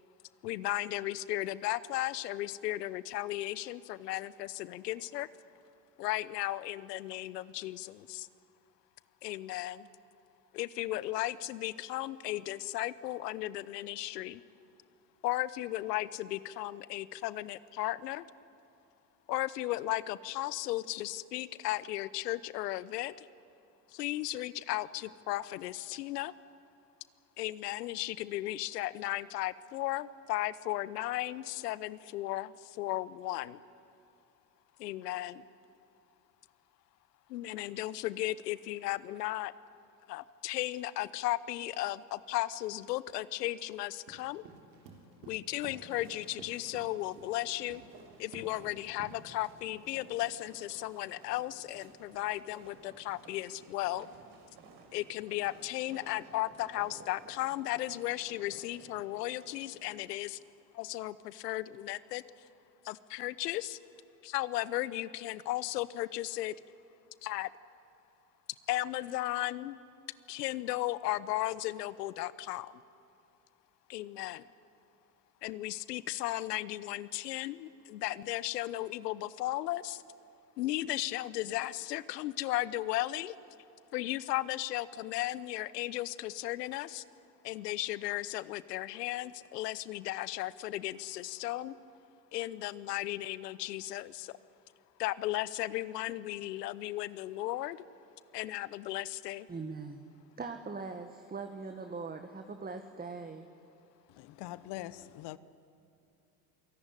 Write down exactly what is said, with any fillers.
We bind every spirit of backlash, every spirit of retaliation for manifesting against her right now in the name of Jesus. Amen. If you would like to become a disciple under the ministry, or if you would like to become a covenant partner, or if you would like Apostle to speak at your church or event, please reach out to Prophetess Tina. Amen. And she can be reached at nine five four, five four nine, seven four four one. Amen. Amen. And don't forget, if you have not obtained a copy of Apostle's book, A Change Must Come, we do encourage you to do so. We'll bless you. If you already have a copy, be a blessing to someone else and provide them with the copy as well. It can be obtained at arthur house dot com. That is where she received her royalties, and it is also her preferred method of purchase. However, you can also purchase it at Amazon, Kindle, or barnes and noble dot com. Amen. And we speak Psalm ninety-one ten, that there shall no evil befall us, neither shall disaster come to our dwelling. For you, Father, shall command your angels concerning us, and they shall bear us up with their hands, lest we dash our foot against a stone. In the mighty name of Jesus. God bless everyone. We love you in the Lord, and have a blessed day. Amen. God bless. Love you in the Lord. Have a blessed day. God bless. Love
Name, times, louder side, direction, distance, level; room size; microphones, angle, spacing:
voice 1, 0.4-5.3 6.0-8.3 9.2-9.9 10.5-14.4 15.2-18.3 19.3-23.3 23.9-26.3 27.4-33.6 34.8-35.4 37.3-39.5 40.1-44.4 45.3-47.8 48.2-54.1 54.9-60.4 60.7-62.2 62.8-63.8 64.2-66.6 67.2-67.5 68.7-69.8 70.3-72.8 73.9-74.5 75.4-80.0 80.6-83.3 83.9-87.0 87.4-91.7 92.3-94.3 95.0-97.8 98.3-99.5, left 16 dB, 80° left, 0.9 m, -35 dB
sound 1, 44.1-47.3 47.7-48.0 48.3-48.6 49.0-49.5, right 5 dB, 75° right, 3.4 m, -50 dB
sound 2, 45.9-60.1, right 4 dB, 50° right, 5.1 m, -57 dB
voice 2, 99.5-100.0 100.4-103.5, right 4 dB, 20° right, 1.7 m, -41 dB
voice 3, 104.1-105.4, left 15 dB, 55° left, 1.1 m, -43 dB
27.0 x 18.0 x 9.9 m
hypercardioid pair, 75°, 47 cm